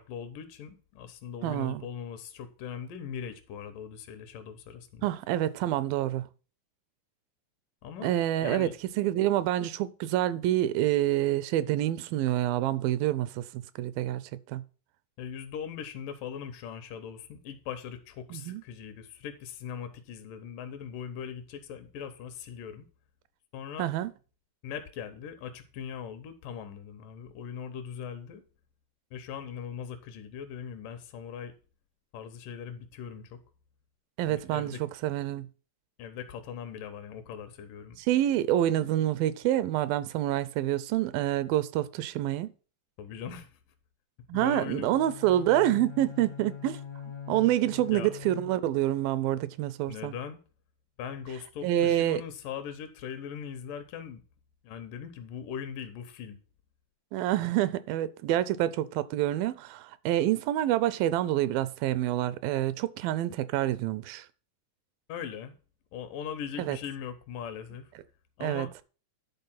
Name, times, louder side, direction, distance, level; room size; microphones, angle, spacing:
voice 1, 0.0-5.1 7.8-8.1 8.4-8.7 15.2-22.9 23.5-23.9 24.6-28.4 29.1-31.5 32.1-33.4 34.3-34.8 36.0-38.0 43.0-43.6 44.3-44.9 47.9-48.1 49.9-50.4 51.0-54.2 54.6-56.4 65.1-65.6 65.9-67.9 68.4-68.7, left 8 dB, 75° left, 2.4 m, -40 dB
voice 2, 1.4-1.8 5.0-6.2 8.0-8.7 9.0-14.2 14.5-14.6 18.3-18.6 23.8-24.1 34.2-34.8 35.0-35.5 38.0-42.5 44.3-46.8 47.3-50.1 51.6-52.2 57.1-64.3 66.6-66.8 68.4-68.7, right 13 dB, 85° right, 2.4 m, -27 dB
Bowed string instrument, 44.8-49.0, left 7 dB, 60° left, 0.9 m, -43 dB
11.0 x 4.1 x 5.8 m
omnidirectional pair, 4.1 m